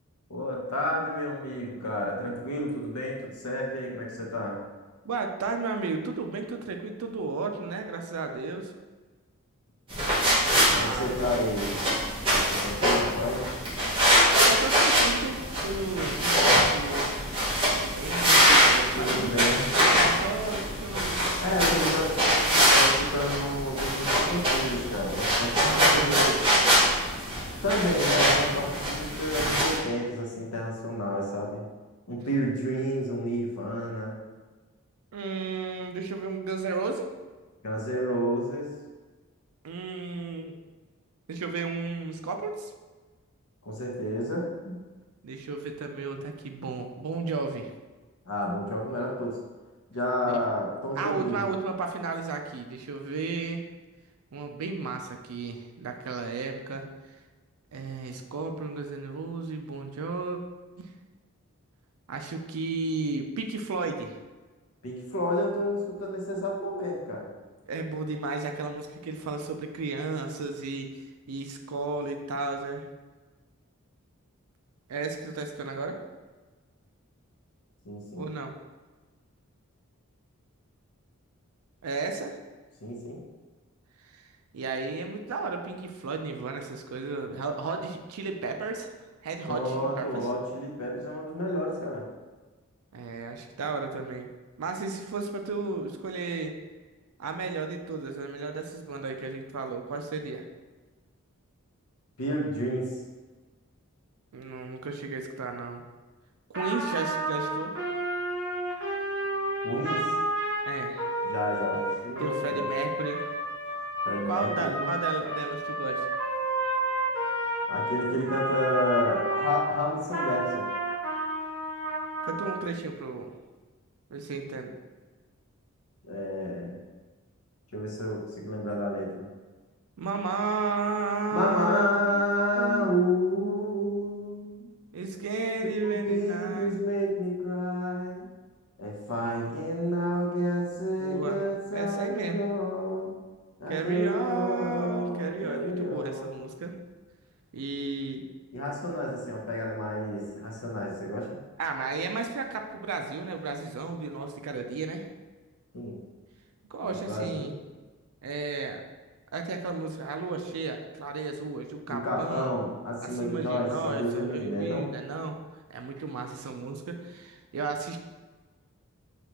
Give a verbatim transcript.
Boa tarde, meu amigo, cara. Tranquilo, tudo bem, tudo certo? E aí, como é que você tá? Boa tarde, meu amigo. Tudo bem, tudo tranquilo, tudo ótimo, né? Graças a Deus. Como é que você tá aí? Tranquilo, então? Tá tudo tranquilo, tudo, tudo certo, bem Tudo tranquilo. bem? Só É, eu ultimamente. tô, tô ficando um pouquinho confuso, cara. Mas como também, né? Eu gosto de eventos assim, internacionais, sabe? Um Clear Dreams, um Nirvana, Hum, deixa eu ver um Guns N' Roses. Guns N' Roses, Hum, deixa eu ver um Scorpions. com certeza. Deixa eu ver também outro aqui. Bom, Bon Jovi. Ah, Bon Jovi melhor de todos. De- Já Tom A última, a Jobim. última pra finalizar aqui. Deixa eu ver uma bem massa aqui daquela época. É, Scorpions, Guns N' Roses, Bon Jovi. Acho que Pink Floyd. Pink Floyd eu tô escutando nesse exato momento, cara. É bom demais, é aquela música que ele fala sobre crianças e, e escola e tal, né? É essa que tu tá escutando agora? Sim, Ou sim. não? É essa? Sim, sim. E aí é muito da hora, Pink Floyd, Nirvana, essas coisas. Hot Chili Peppers. Red Hot Chili O Peppers. Hot Chili Peppers é um dos melhores, cara. É, acho que da hora também. Mas e se fosse pra tu escolher a melhor de todas, a melhor dessas bandas aí que a gente falou, qual seria? Pure Dreams. Não, nunca cheguei a escutar, não. Queen, já, já escutou? Wings? É. Já, já. Tem o Freddie Mercury. Freddie Qual, da, Mercury. qual dela- delas tu gosta? Aquele que ele canta Ha- Harrison Jackson. Canta um trechinho pro. Pra você entender. É, deixa eu ver se eu consigo lembrar da letra. Mamá, Mama, ooh, it's candy very please nice. make me cry. If I can now get sick, Boa. yes, Essa aí I mesmo. know, I Carry on, know, carry on. É muito carry boa essa on. música. E. E Racionais, assim, uma pegada mais racionais, você gosta? Ah, mas aí é mais pra cá pro Brasil, né? O Brasilzão de nosso de cada dia, né? Sim, Gosto, Brasil. assim. É. Aí tem aquela música, a lua cheia, clareia as ruas do Do Capão, Capão, acima de acima de nós, sem nós, dúvida, né, não? ainda não. É muito massa essa música. Eu assisto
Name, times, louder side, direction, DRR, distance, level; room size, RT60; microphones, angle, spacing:
voice 1, 0.3-4.6 10.7-11.8 12.3-13.5 18.9-19.6 21.4-26.4 27.6-31.7 32.1-34.2 37.6-38.7 43.6-44.8 48.3-49.4 49.9-51.4 64.8-67.3 77.8-78.2 82.8-83.2 89.5-92.1 102.2-102.9 109.6-110.1 111.2-112.6 114.1-114.9 117.7-120.7 126.0-126.8 127.7-129.3 131.3-134.7 135.8-138.3 138.8-143.1 143.6-146.4 148.5-151.4 155.7-156.0 156.8-157.5 161.9-164.9, equal, 85° left, -1 dB, 0.8 m, -30 dB
voice 2, 5.0-8.7 10.1-11.1 14.4-17.4 17.7-19.3 19.7-22.0 25.6-26.3 35.1-37.1 39.6-40.6 41.3-42.7 45.2-47.7 50.2-50.4 51.0-53.6 54.3-56.9 57.7-60.4 60.8-60.9 62.1-64.1 67.7-72.9 74.9-76.0 78.2-78.5 81.8-82.4 84.1-84.3 84.5-89.0 89.2-90.2 92.9-94.3 94.6-96.6 97.2-100.4 104.3-105.8 106.5-107.7 110.6-111.0 112.2-113.2 114.2-116.1 122.2-123.3 124.1-124.7 130.0-132.2 132.5-132.9 133.3-133.6 134.9-136.7 139.2-139.7 141.0-141.4 141.7-142.4 143.7-146.7 147.5-148.2 151.6-155.1 156.7-157.5 158.2-158.8 159.3-162.5 163.0-165.4 165.7-168.0, right 4 dB, 80° right, 5 dB, 0.4 m, -33 dB
sound 1, 9.9-29.8, equal, 25° right, 1.0 m, -24 dB
Trumpet, 106.5-119.6 120.1-122.6, right 1 dB, 50° right, 1.0 m, -31 dB
5.0 x 2.4 x 3.0 m, 1.3 s
head